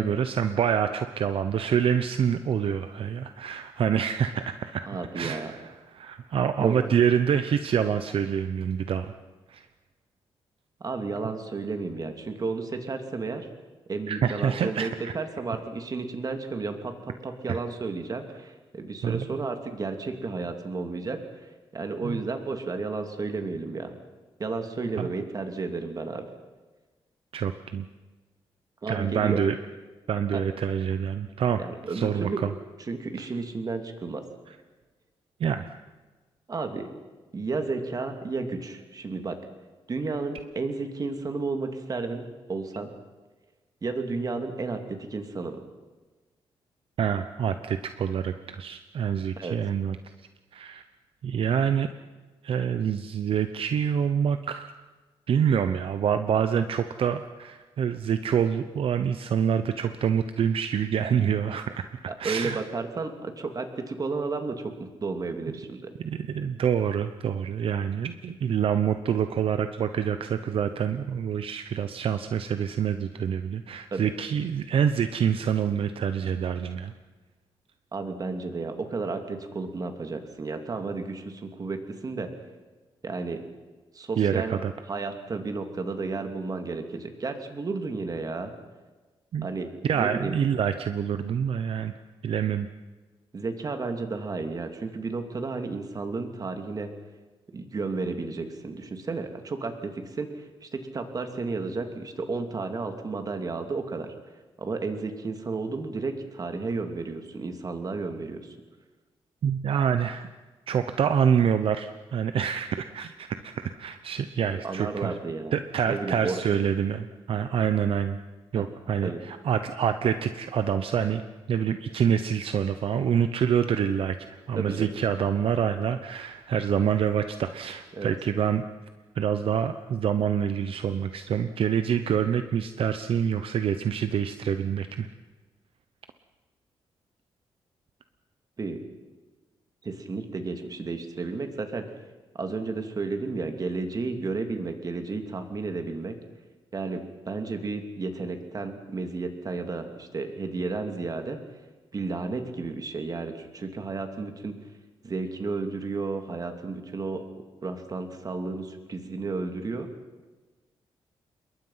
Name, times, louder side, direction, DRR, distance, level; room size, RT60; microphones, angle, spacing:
voice 1, 0.0-4.9 5.1-9.1 9.5-9.7 14.1-15.1 17.5-17.6 19.0-19.3 22.0-22.2 25.0-25.1 27.3-27.9 28.9-29.6 30.1-31.6 31.9-32.5 33.2-33.3 35.4-35.6 47.0-50.0 50.5-50.8 51.2-51.9 52.4-54.7 55.3-61.9 62.2-62.6 66.0-76.9 84.2-84.7 89.3-89.5 89.8-91.9 92.2-92.7 109.4-110.3 110.7-115.2 115.5-118.2 118.5-121.2 121.5-124.2 124.5-128.6 129.1-135.1, right 8 dB, 65° right, 10 dB, 0.9 m, -26 dB
voice 2, 4.9-5.5 6.6-6.7 10.8-13.5 13.9-23.9 24.4-26.2 28.8-29.4 30.3-30.4 31.6-32.4 32.8-34.2 36.5-36.9 37.3-39.4 39.9-42.9 43.8-45.6 49.4-49.6 62.1-65.9 73.9-74.0 77.9-82.3 83.0-83.4 83.9-84.6 84.9-88.5 89.4-89.7 89.9-90.3 93.3-96.9 97.5-104.1 104.6-108.5 114.4-115.5 115.9-116.4 118.5-118.6 119.0-119.2 124.5-124.9 127.9-128.1 138.6-138.8 139.8-141.9 142.4-146.1 146.7-151.4 151.9-154.6 155.0-157.2 157.6-159.9, right 3 dB, 40° right, 6 dB, 2.8 m, -32 dB
27.5 x 22.0 x 5.8 m, 1.3 s
cardioid pair, 115°, 10 cm